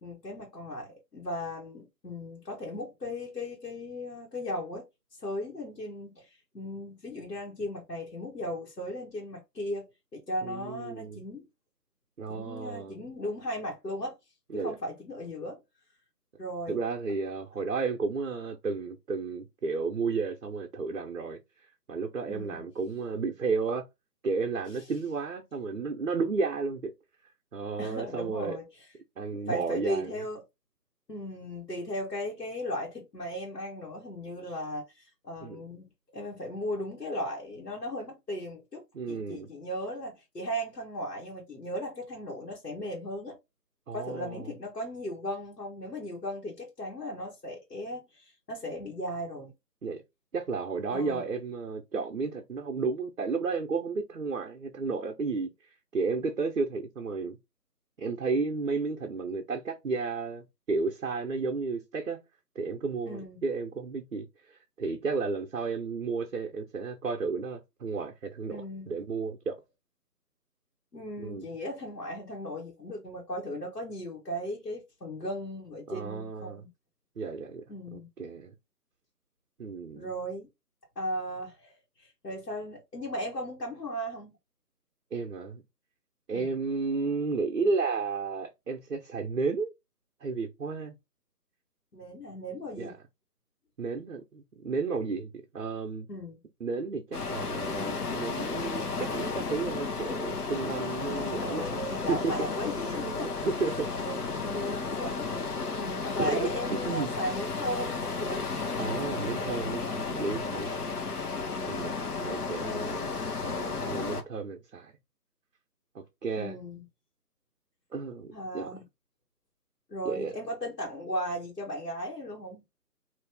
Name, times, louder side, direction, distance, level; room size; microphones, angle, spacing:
voice 1, 0.0-4.8 5.1-6.3 6.5-9.9 10.1-11.4 12.3-14.2 14.5-15.6 16.4-16.7 22.3-22.6 27.8-28.9 29.3-30.4 31.1-35.9 36.1-43.4 43.9-49.5 50.9-51.2 63.0-63.4 68.5-68.9 70.9-76.7 77.7-78.1 79.9-80.5 80.9-84.4 86.3-86.5 91.9-92.9 96.1-96.4 101.3-103.4 104.0-105.3 105.7-108.5 111.5-113.0 116.4-116.8 118.3-118.8 119.9-122.6, equal, 85° left, 1.5 m, -37 dB
voice 2, 10.4-11.2 12.2-13.0 14.5-14.7 16.7-21.4 21.9-23.8 24.2-26.9 27.5-28.6 29.2-30.2 35.4-35.6 38.9-39.5 43.9-44.5 49.8-50.0 50.3-55.5 55.9-57.4 58.0-62.2 62.6-69.5 71.2-71.5 75.9-76.6 77.2-77.6 77.9-78.5 79.6-80.1 85.1-85.6 86.3-89.7 90.2-91.0 92.8-93.0 93.8-96.1 96.6-102.5 103.0-103.9 106.2-107.1 108.8-110.8 111.7-114.9 115.9-116.6 117.9-118.3 118.5-118.7 120.0-120.3, right 4 dB, 55° right, 0.7 m, -33 dB
sound 1, 97.1-114.2, left 4 dB, 65° left, 0.9 m, -33 dB
3.1 x 2.6 x 3.3 m
figure-of-eight pair, 155°, 49 cm